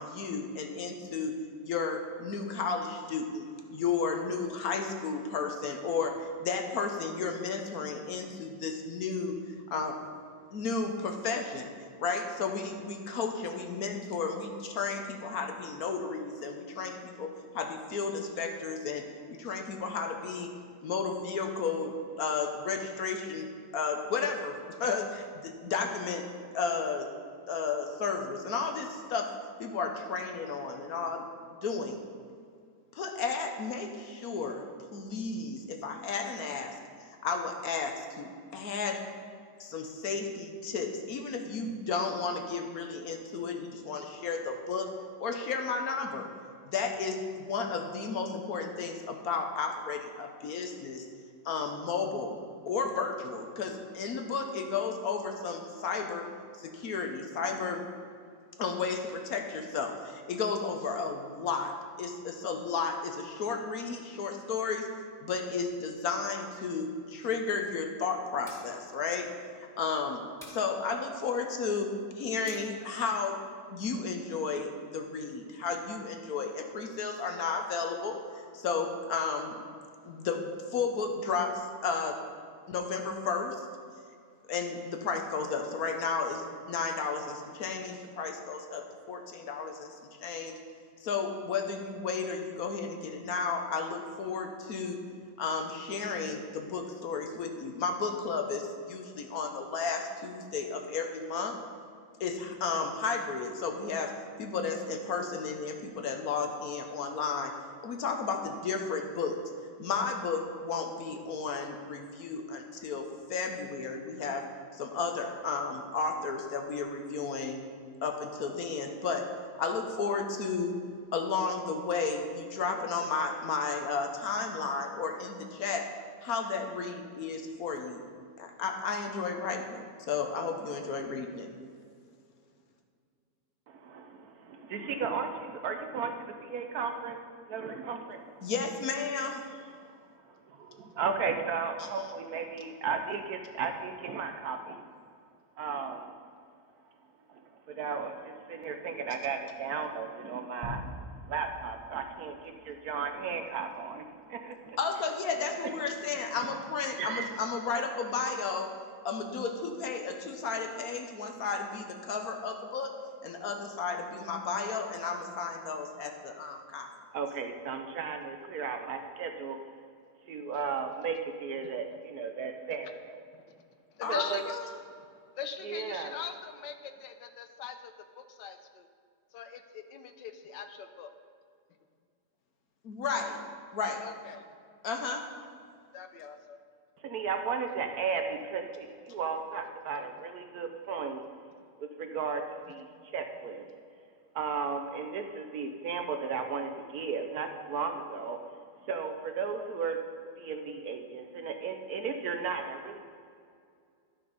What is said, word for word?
you and into your new college student, your new high school person, or that person you're mentoring into this new um, new profession, right? So we, we coach and we mentor, and we train people how to be notaries, and we train people how to be field inspectors, and we train people how to be motor vehicle uh, registration, uh, whatever, document uh, uh, servers, and all this stuff people are training on and all doing. Put add, make sure, please, if I had an ask, I would ask to add some safety tips. Even if you don't want to get really into it, you just want to share the book or share my number. That is one of the most important things about operating a business, um, mobile or virtual, because in the book it goes over some cyber security, cyber um, ways to protect yourself. It goes over a lot. It's, it's a lot. It's a short read, short stories, but it's designed to trigger your thought process, right? Um, so I look forward to hearing how you enjoy the read, how you enjoy it. And pre-sales are not available. So um, the full book drops uh, November first, and the price goes up. So right now it's nine dollars and some change. The price goes up to fourteen dollars and some change. So whether you wait or you go ahead and get it now, I look forward to um, sharing the book stories with you. My book club is usually on the last Tuesday of every month. It's um, hybrid, so we have people that's in person in there, people that log in online. We talk about the different books. My book won't be on review until February. We have some other um, authors that we are reviewing up until then, but I look forward to, along the way, you dropping on my, my uh, timeline or in the chat how that read is for you. I, I enjoy writing it, so I hope you enjoy reading it. Dashika, aren't you, are you going to the P A conference, notary conference? Yes, ma'am. Okay, so hopefully maybe I did get I did get my copy. Um, but I was just sitting here thinking I got it downloaded on my laptop, so I can't get your John Hancock on it. Oh, so yeah, that's what we were saying. I'm gonna print. I'm gonna I'm gonna write up a bio. I'm gonna do a two page, a two sided page. One side will be the cover of the book, and the other side will be my bio, and I'm gonna sign those at the um, conference. Okay, so I'm trying to clear out my schedule to uh, make it there that you know that that. But oh, like, but Shika, yeah. You should also make it the, the, the size of the book size too, so it, it imitates the actual book. Right, right. Okay. Uh huh. That'd be awesome. Sydney, I wanted to add, because you all talked about a really good point with regard to the checklist. Um, and this is the example that I wanted to give not too long ago. So for those who are D M V agents, and, and, and if you're not, I really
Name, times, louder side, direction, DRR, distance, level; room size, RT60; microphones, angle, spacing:
voice 1, 0.0-1.3 1.6-3.4 3.7-9.4 9.7-10.0 10.5-11.7 12.0-19.0 19.3-20.5 20.8-23.5 23.7-26.2 26.5-27.1 27.5-29.3 29.6-31.2 31.6-32.0 32.9-34.6 34.9-36.7 37.2-39.0 39.6-44.9 45.2-46.3 46.7-51.1 51.4-52.4 52.7-56.3 56.6-57.8 58.6-64.9 65.2-69.3 69.6-70.2 70.5-71.9 72.2-73.4 73.7-78.2 78.5-79.6 80.0-82.2 82.7-83.6 84.4-89.9 90.2-90.5 91.0-95.0 95.4-101.5 102.2-104.1 104.4-107.5 107.8-109.4 109.8-114.4 114.7-117.6 118.0-119.3 119.6-120.7 121.1-125.9 126.2-128.0 128.4-131.5 138.4-139.4 154.8-158.7 159.0-162.9 163.2-166.9 174.0-174.6 182.8-183.4 183.7-184.0 184.8-185.2, left 5 dB, 60° left, 5 dB, 1.2 m, -33 dB
sound 1, 68.4-68.7 70.4-70.7 72.5-72.7, equal, ahead, 2.3 m, -48 dB
voice 2, 133.7-138.5 139.8-139.9 140.2-144.9 145.6-146.1 147.3-150.9 151.3-154.8 156.4-156.5 157.0-157.3 167.1-169.6 170.3-173.2 174.1-174.4 175.6-176.1 187.0-191.2 191.8-192.4 192.7-193.6 194.3-198.4 198.8-200.0 200.4-203.0, right 5 dB, 65° right, 6 dB, 1.1 m, -35 dB
sound 2, 150.6-153.2, equal, 25° right, 1.0 m, -44 dB
voice 3, 173.9-174.4 175.4-178.9 179.3-181.1 184.0-184.4 185.9-186.6, left 7 dB, 85° left, 8 dB, 1.3 m, -41 dB
11.5 x 6.0 x 5.3 m, 2.3 s
omnidirectional pair, 1.9 m